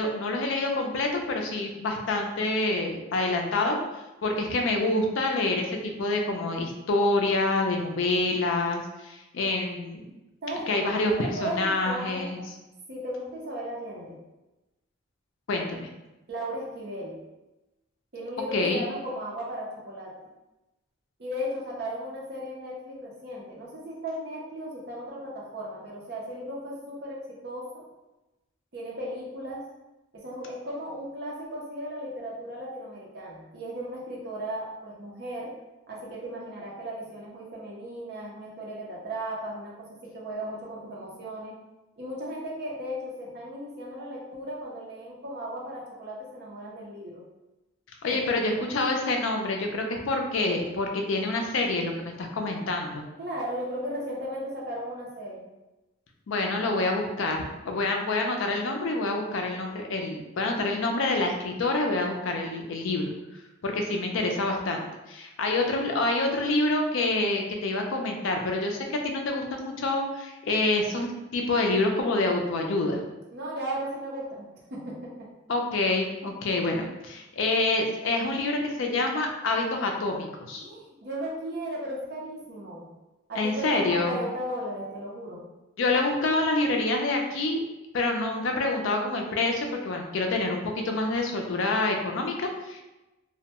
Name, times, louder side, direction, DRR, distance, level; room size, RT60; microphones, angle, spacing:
voice 1, 0.0-3.8 4.2-10.1 10.7-12.4 15.5-15.9 18.5-18.8 48.0-53.1 56.3-63.1 63.6-73.0 75.5-80.7 83.4-84.2 84.8-84.9 85.8-87.6 87.9-92.8, left 2 dB, 65° left, 2 dB, 0.4 m, -27 dB
voice 2, 10.4-12.3 12.9-14.2 16.3-17.2 18.1-20.1 21.2-27.8 28.7-29.7 30.1-35.5 35.9-41.6 42.0-47.2 48.1-48.2 53.2-55.5 73.3-75.3 80.6-82.9 83.3-85.4, equal, 50° right, -4 dB, 0.6 m, -36 dB
2.1 x 2.1 x 2.8 m, 1.0 s
head